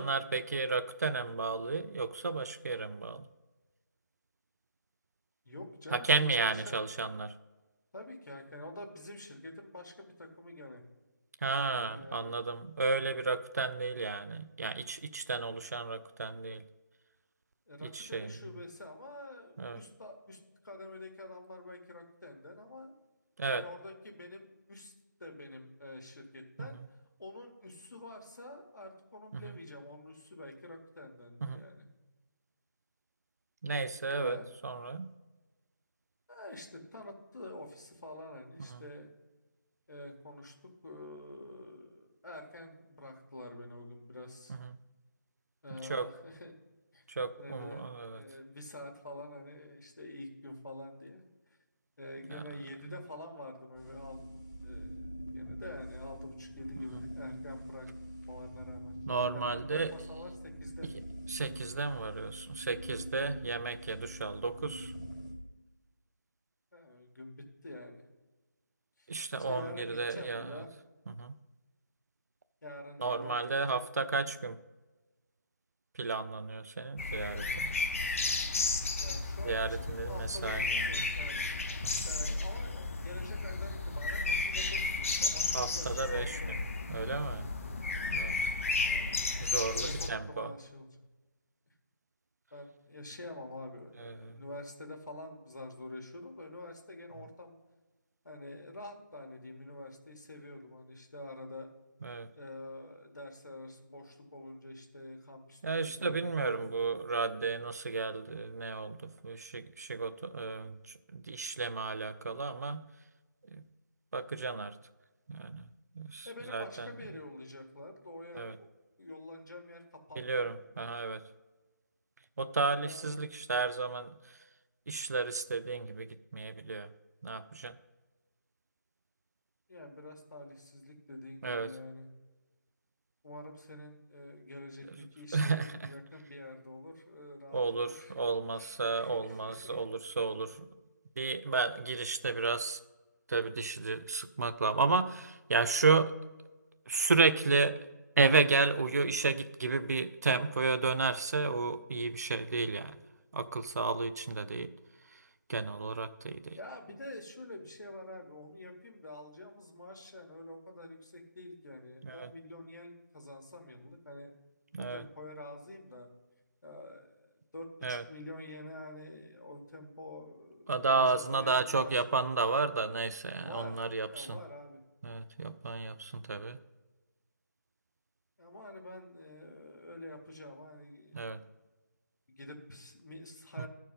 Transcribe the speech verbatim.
Bunlar peki Rakuten'e mi bağlı yoksa başka yere mi bağlı? Yok canım. Haken mi yani çalışan... çalışanlar? Tabii ki Haken. O da bizim şirketin başka bir takımı gene. Ha, yani... anladım. Öyle bir Rakuten değil yani. Yani iç içten oluşan Rakuten değil. E, Rakuten şey... şubesi ama evet. üst, üst kademedeki adamlar belki Rakuten'den ama evet. Yani oradaki benim üst de benim e, şirketten. Hı-hı. Onun üssü varsa artık onu bilemeyeceğim. Hı-hı. Onun üssü belki Rakuten'den yani. Neyse evet, evet. Sonra ha işte tanıttı ofisi falan hani işte e, konuştuk. E, erken bıraktılar beni o gün biraz. E, çok çok e, evet. E, bir saat falan hani işte ilk gün falan diye. E, gene yedide falan vardım böyle aldım. E, gene de yani altı buçuk yedi gibi erken bırakmalarına rağmen. Normalde sekizde mi varıyorsun? sekizde yemek ye, duş al. dokuz. Yani gün bitti yani. İşte on birde ya. Hı hı. Yarın normalde yarın hafta kaç gün planlanıyor senin ziyaretin? Ziyaretin dedim mesai. Haftada beş gün. Öyle mi? Zorlu bir tempo. Ben yaşayamam abi. Evet. Üniversitede falan zar zor yaşıyordum da üniversite gene ortam hani rahat da hani diyeyim, üniversiteyi seviyordum hani işte arada evet. e, dersler arası boşluk olunca işte kampüste. Ya işte bilmiyorum bu raddeye nasıl geldi, ne oldu bu şigoto e, işleme alakalı ama e, bakacaksın artık yani. E beni zaten başka bir yere yollayacaklar. O yer, evet. Yollanacağım yer kapandı. Biliyorum. Aha, evet. O talihsizlik işte, her zaman işler istediğin gibi gitmeyebiliyor. Ne yapacaksın? Yani biraz talihsizlik dediğin gibi evet. Yani. Umarım senin e, gelecekteki işlerin yakın bir yerde olur. E, olur. Olur. Olmazsa olmaz. Olursa olur. Bir, ben girişte biraz tabii dişi sıkmak lazım ama yani şu sürekli eve gel, uyu, işe git gibi bir tempoya dönerse o iyi bir şey değil yani. Akıl sağlığı için de değil. Genel olarak da iyi değil. Ya bir de şöyle bir şey var abi. Onu yapayım da alacağımız maaş yani öyle o kadar yüksek değil ki yani. Evet. Ben milyon yen kazansam yıllık hani o evet. tempoya razıyım da dört buçuk evet. milyon yene hani o tempo daha ağzına daha çok yapan da var da neyse yani var, onlar yapsın. Var abi. Evet, yapan yapsın tabii. Ama hani ben e, öyle yapacağım hani evet. Gidip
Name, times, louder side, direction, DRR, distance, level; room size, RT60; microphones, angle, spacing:
voice 1, 0.0-3.2 5.9-7.3 11.4-16.6 17.8-18.3 19.6-19.8 23.4-23.6 26.6-26.9 29.3-29.5 31.4-31.7 33.6-35.1 38.7-38.8 44.6-44.7 45.9-46.1 47.1-48.2 52.3-52.4 52.9-53.0 59.1-59.9 61.3-64.9 69.1-70.6 71.1-71.3 73.0-74.6 75.9-77.7 79.4-80.9 81.8-82.1 85.5-87.5 88.1-88.4 89.4-90.5 94.0-94.4 102.0-102.3 105.6-112.9 113.5-113.7 114.1-114.7 115.3-115.7 115.9-116.9 118.3-118.6 120.2-121.2 122.4-124.4 124.9-126.1 126.3-126.9 127.2-127.8 131.4-131.7 135.3-135.9 137.5-140.6 141.2-142.8 143.3-146.1 146.9-147.8 148.2-153.0 153.3-154.7 155.1-155.2 155.5-156.6 162.0-162.3 164.7-165.0 167.8-168.0 170.7-174.4 175.0-176.6 181.1-181.4 183.6-183.7, right 4 dB, 55° right, 12 dB, 0.5 m, -32 dB
voice 2, 5.5-6.8 7.9-10.8 11.8-12.4 17.7-22.9 23.4-24.9 25.2-31.9 34.1-34.5 36.3-39.1 39.9-40.5 40.8-44.6 45.6-46.5 46.9-47.0 47.4-47.9 48.1-51.2 52.0-54.2 54.6-55.1 55.3-57.9 58.2-59.0 59.3-60.9 66.7-68.0 69.0-69.1 69.5-70.7 72.6-73.8 79.0-81.4 82.0-86.5 88.8-91.0 92.5-97.6 98.2-101.7 102.4-106.6 116.2-118.7 119.0-120.5 122.8-123.2 129.7-132.1 133.2-139.8 156.6-164.3 164.8-166.1 166.6-167.2 167.5-172.2 173.4-174.8 178.4-181.3 182.4-183.7, left 1 dB, 65° left, 3 dB, 1.7 m, -47 dB
sound 1, 53.7-65.3, equal, ahead, 1.3 m, -44 dB
sound 2, 77.0-90.1, left 3 dB, 45° left, 0.6 m, -33 dB
13.0 x 4.6 x 5.4 m, 1.2 s
figure-of-eight pair, 160°, 11 cm